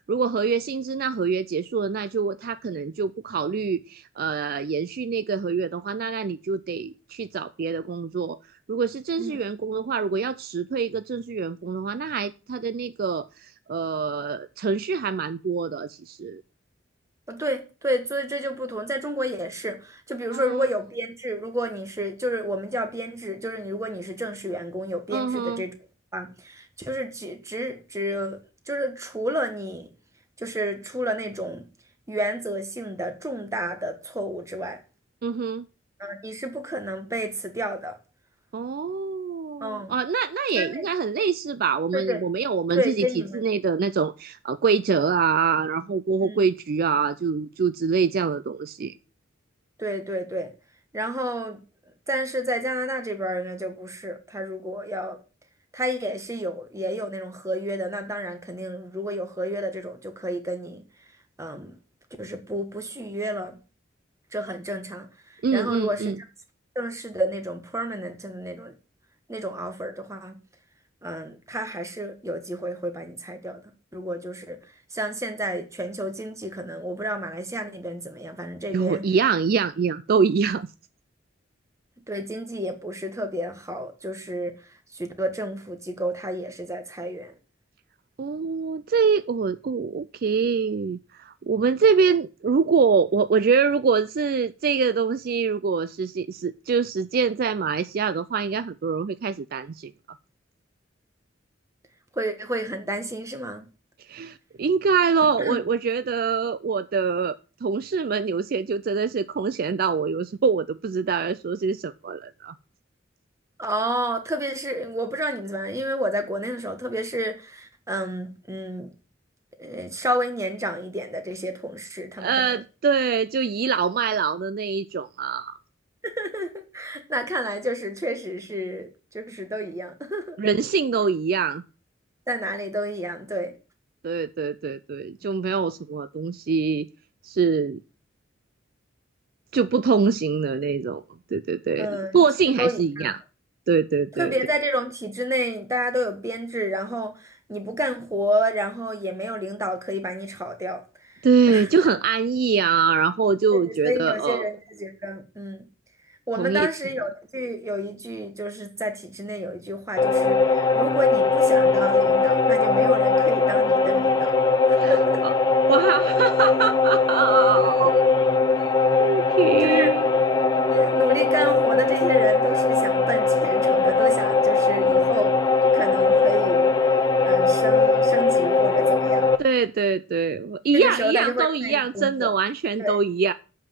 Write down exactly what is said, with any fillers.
如果合约性质，那合约结束了，那就他可能就不考虑呃延续那个合约的话，那那你就得去找别的工作。如果是正式员工的话，嗯、如果要辞退一个正式员工的话，那还他的那个呃程序还蛮多的，其实。对对，所以这就不同，在中国也是，就比如说如果有编制，如果你是就是我们叫编制，就是你如果你是正式员工有编制的这种啊，嗯、就是只只只就是除了你就是出了那种原则性的重大的错误之外，嗯哼，嗯，你是不可能被辞掉的。哦，嗯啊，那那也应该很类似吧？我们我们有我们自己体制内的那种呃规则啊，然后过后规矩啊，就就之类这样的东西。对对对，然后但是在加拿大这边呢就不是，他如果要，他也是有也有那种合约的，那当然肯定如果有合约的这种就可以跟你，嗯，就是不不续约了，这很正常。然后如果是正正式的那种 permanent 的那种。那种 offer 的话，嗯，他还是有机会会把你裁掉的。如果就是像现在全球经济可能，我不知道马来西亚那边怎么样，反正这边一样一样一样都一样。对，经济也不是特别好，就是许多政府机构它也是在裁员。哦，这哦哦 OK。我们这边如果我我觉得如果是这个东西如果实行实就实践在马来西亚的话，应该很多人会开始担心了。会会很担心是吗？应该咯，我我觉得我的同事们有些就真的是空闲到我有时候我都不知道要说些什么了呢。哦，特别是我不知道你们怎么样，因为我在国内的时候，特别是嗯嗯。呃，稍微年长一点的这些同事，他们呃，对，就倚老卖老的那一种啊。那看来就是确实是，就是都一样，人性都一样，在哪里都一样，对，对对对对，就没有什么东西是就不通行的那种，对对对，嗯、惰性还是一样，对对 对, 对。特别在这种体制内，大家都有编制，然后。你不干活，然后也没有领导可以把你炒掉，对，就很安逸啊，然后就觉得，所以有些人就觉得，哦、嗯，我们当时有一句有一句就是在体制内有一句话，就是如果你不想当领导，那就没有人可以当你的领导。哇，就是努力干活的这些人都是想奔前程的，都想就是以后。升升级或者怎么样？对对对，一样一样都一样，真的完全都一样。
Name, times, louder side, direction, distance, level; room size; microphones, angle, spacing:
voice 1, 0.1-8.4 8.7-16.4 20.3-20.6 25.1-25.6 35.2-35.7 38.5-43.1 43.3-48.9 65.4-66.2 78.7-80.7 88.2-99.9 104.1-112.5 122.2-125.6 130.4-131.6 134.0-136.9 137.2-137.8 139.5-141.0 141.3-143.2 143.7-144.3 151.2-154.4 156.4-156.7 164.8-165.0 165.2-165.3 165.7-168.0 168.6-168.7 169.0-170.1 179.4-183.3, right 5 dB, 50° right, 0.4 m, -24 dB
voice 2, 17.3-25.7 26.1-28.4 28.7-29.9 30.4-31.6 32.1-34.8 36.0-37.9 39.6-39.9 40.5-40.9 41.9-42.2 42.7-43.4 46.2-46.4 49.8-50.5 50.9-51.6 52.1-55.2 55.7-60.8 61.4-61.8 62.2-63.6 64.3-65.1 65.5-66.1 66.7-68.7 69.3-70.4 71.0-73.6 73.9-74.6 74.9-79.1 82.1-84.5 84.9-87.3 102.1-103.7 105.4-105.6 113.6-118.9 119.6-122.6 126.0-128.9 129.1-130.4 132.3-133.5 141.8-142.2 142.6-143.1 144.2-151.1 151.5-151.9 153.5-155.6 156.3-164.3 164.7-165.2 168.8-169.0 169.6-169.9 170.7-175.4 175.7-177.0 177.2-179.3 180.7-182.3 182.8-183.0, right 1 dB, 15° right, 1.4 m, -30 dB
sound 1, 160.0-179.4, left 4 dB, 20° left, 0.8 m, -20 dB
7.9 x 5.7 x 7.6 m
head